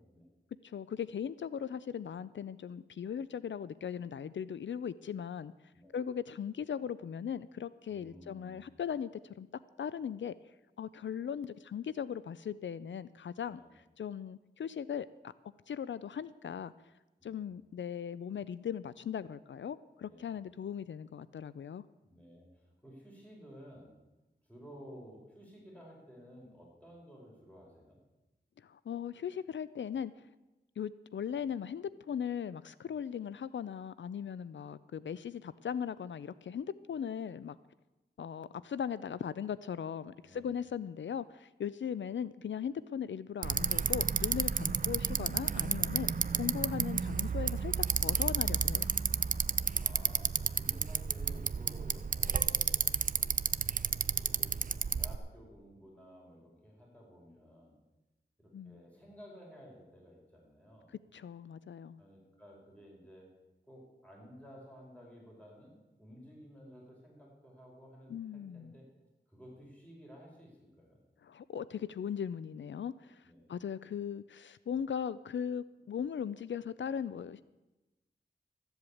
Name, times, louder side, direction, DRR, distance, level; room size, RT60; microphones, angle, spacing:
voice 1, 0.6-5.5 5.9-9.1 9.4-9.5 9.8-10.3 10.8-13.6 14.0-15.3 15.7-16.7 17.2-21.8 28.6-30.3 30.8-37.6 38.2-48.9 58.5-58.8 61.1-62.0 68.1-68.7 71.2-73.2 73.5-77.4, left 8 dB, 80° left, 17 dB, 0.4 m, -38 dB
voice 2, 7.9-8.7 13.5-13.7 17.2-17.4 20.0-20.3 22.0-23.9 24.4-28.0 40.2-40.6 49.8-50.3 50.6-52.8 54.2-54.5 54.9-57.8 58.4-61.0 62.0-63.3 63.7-68.9 69.3-71.0 73.2-73.4, equal, 5° left, -3 dB, 5.1 m, -54 dB
Bicycle, 43.4-55.2, right 5 dB, 45° right, 0.5 m, -31 dB
14.0 x 8.0 x 8.4 m, 1.0 s
wide cardioid pair, 80°, 19 cm